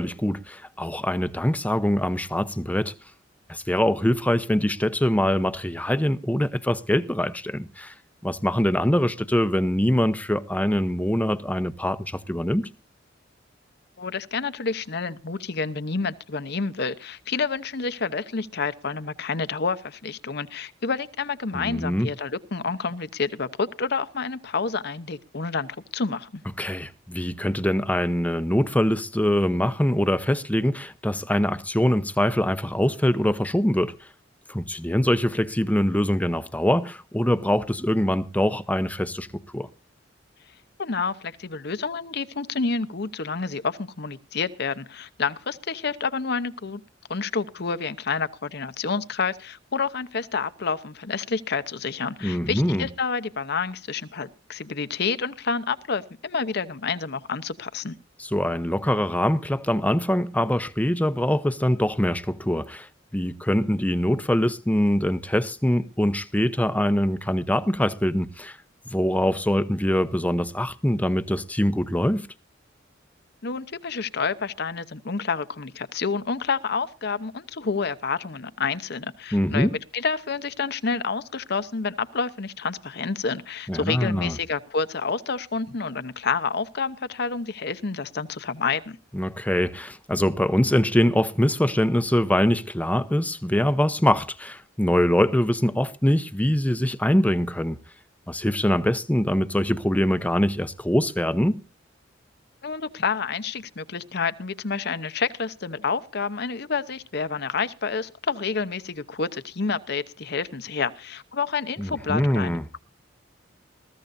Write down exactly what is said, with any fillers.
natürlich gut. Auch eine Danksagung am schwarzen Brett. Es wäre auch hilfreich, wenn die Städte mal Materialien oder etwas Geld bereitstellen. Was machen denn andere Städte, wenn niemand für einen Monat eine Patenschaft übernimmt? Oh, das kann natürlich schnell entmutigen, wenn niemand übernehmen will. Viele wünschen sich Verlässlichkeit, wollen aber keine Dauerverpflichtungen. Überlegt einmal gemeinsam, wie Mhm. ihr da Lücken unkompliziert überbrückt oder auch mal eine Pause einlegt, ohne dann Druck zu machen. Okay, wie könnte denn eine Notfallliste machen oder festlegen, dass eine Aktion im Zweifel einfach ausfällt oder verschoben wird? Funktionieren solche flexiblen Lösungen denn auf Dauer oder braucht es irgendwann doch eine feste Struktur? Genau, flexible Lösungen, die funktionieren gut, solange sie offen kommuniziert werden. Langfristig hilft aber nur eine Gru- Grundstruktur wie ein kleiner Koordinationskreis oder auch ein fester Ablauf, um Verlässlichkeit zu sichern. Wichtig Mhm. ist dabei die Balance zwischen Flexibilität und klaren Abläufen immer wieder gemeinsam auch anzupassen. So ein lockerer Rahmen klappt am Anfang, aber später braucht es dann doch mehr Struktur. Wie könnten die Notfalllisten denn testen und später einen Kandidatenkreis bilden? Worauf sollten wir besonders achten, damit das Team gut läuft? Nun, typische Stolpersteine sind unklare Kommunikation, unklare Aufgaben und zu hohe Erwartungen an Einzelne. Neue Mhm. Mitglieder fühlen sich dann schnell ausgeschlossen, wenn Abläufe nicht transparent sind. So Ja, regelmäßiger kurze Austauschrunden und eine klare Aufgabenverteilung, die helfen, das dann zu vermeiden. okay. Also bei uns entstehen oft Missverständnisse, weil nicht klar ist, wer was macht. Neue Leute wissen oft nicht, wie sie sich einbringen können. Was hilft denn am besten, damit solche Probleme gar nicht erst groß werden? Nun, so klare Einstiegsmöglichkeiten wie zum Beispiel eine Checkliste mit Aufgaben, eine Übersicht, wer wann erreichbar ist und auch regelmäßige kurze Team-Updates, die helfen sehr. Aber auch ein Infoblatt oder eine Mhm.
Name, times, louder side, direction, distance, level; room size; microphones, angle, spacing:
voice 1, 0.0-2.9 3.5-7.9 8.2-12.7 21.5-22.1 26.6-34.0 34.5-39.3 39.5-39.7 52.2-52.9 58.2-68.6 68.9-72.3 79.3-79.8 83.7-84.4 89.1-97.8 98.3-101.6 111.8-112.6, left 1 dB, 10° left, 0.7 m, -23 dB
voice 2, 14.0-26.4 40.8-46.8 47.1-57.9 73.4-89.0 102.6-112.8, left 5 dB, 60° left, 0.9 m, -29 dB
21.0 x 14.5 x 2.6 m
head